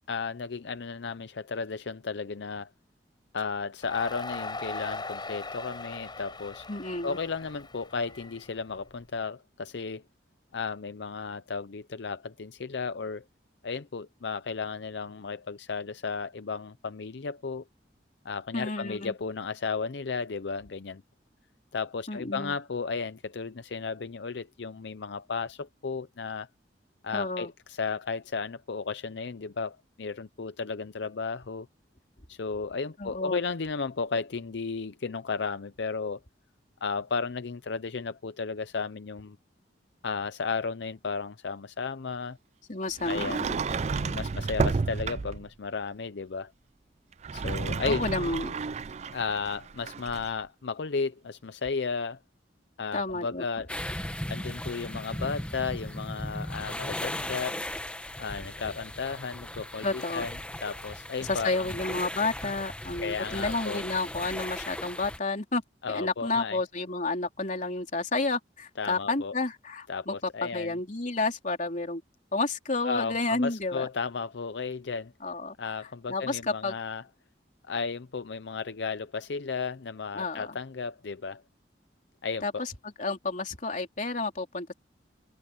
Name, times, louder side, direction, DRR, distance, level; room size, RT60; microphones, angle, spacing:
voice 1, 0.1-2.7 3.3-6.6 7.0-10.0 10.5-13.2 13.6-17.6 18.2-21.0 21.7-26.5 27.0-31.7 32.3-36.2 36.8-39.4 40.0-42.4 43.0-43.4 43.9-46.5 47.3-48.0 49.1-52.2 52.8-53.7 54.3-57.6 58.2-61.8 63.0-63.8 65.8-66.6 68.8-69.3 69.9-70.8 72.8-75.1 75.6-77.0 77.7-81.4 82.2-82.6, left 5 dB, 70° left, 0.6 m, -34 dB
Crowd, 3.8-9.0, left 3 dB, 25° left, 5.2 m, -40 dB
voice 2, 6.7-7.2 18.5-19.1 22.1-22.6 27.1-27.5 33.0-33.4 42.7-43.6 47.9-48.5 52.9-53.4 59.8-60.3 61.3-65.6 65.9-70.1 70.4-72.0 72.3-73.9 75.2-75.7 76.1-76.7 80.2-80.6 82.4-82.7 83.0-84.7, left 3 dB, 45° left, 3.4 m, -31 dB
Sliding door, 43.0-45.5 47.1-50.3, right 4 dB, 40° right, 0.4 m, -31 dB
sound 1, 53.7-65.2, left 1 dB, 5° left, 1.3 m, -37 dB
open air
head